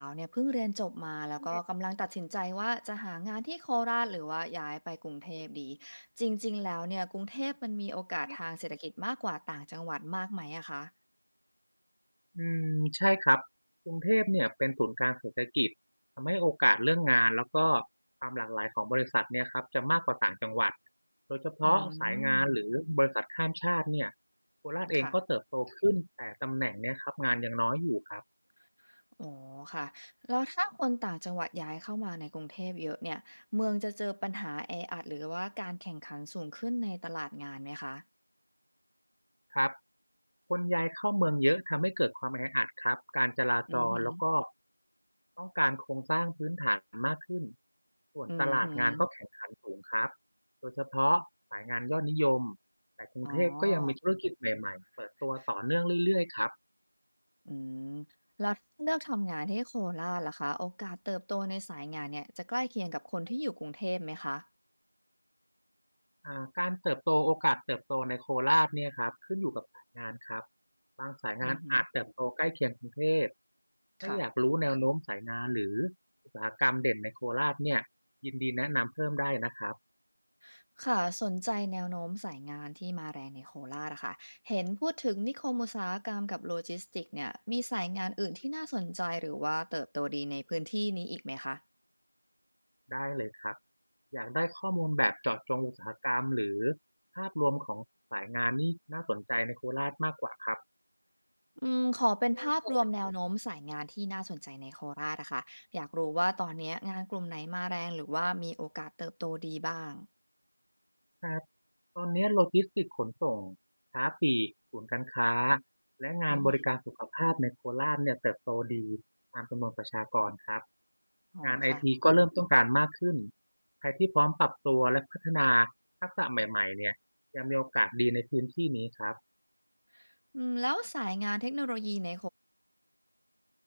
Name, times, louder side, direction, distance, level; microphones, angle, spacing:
voice 1, 0.0-10.9 21.6-22.5 24.9-25.2 28.9-38.0 43.7-44.2 48.3-49.1 53.2-54.0 55.4-55.5 57.5-58.1 58.4-64.5 71.4-71.8 74.0-74.2 80.4-91.6 101.6-110.1 116.3-116.5 121.3-121.8 129.9-130.1 130.3-132.3, equal, 60° right, 2.5 m, -35 dB
voice 2, 12.4-13.5 13.9-15.7 16.2-17.9 18.2-20.8 21.3-24.1 24.6-28.2 39.5-39.8 40.5-44.5 45.4-47.5 48.1-50.1 50.6-52.6 53.0-56.5 66.2-69.7 70.0-70.5 71.0-73.3 74.0-75.9 76.3-77.9 78.2-79.8 92.9-93.6 94.1-96.8 97.2-97.8 98.1-100.6 111.2-111.4 112.0-113.6 113.9-115.6 116.0-119.0 119.3-120.6 121.4-123.3 123.8-125.7 126.0-127.0 127.3-129.2, equal, 55° left, 0.5 m, -30 dB
figure-of-eight pair, 180°, 0 cm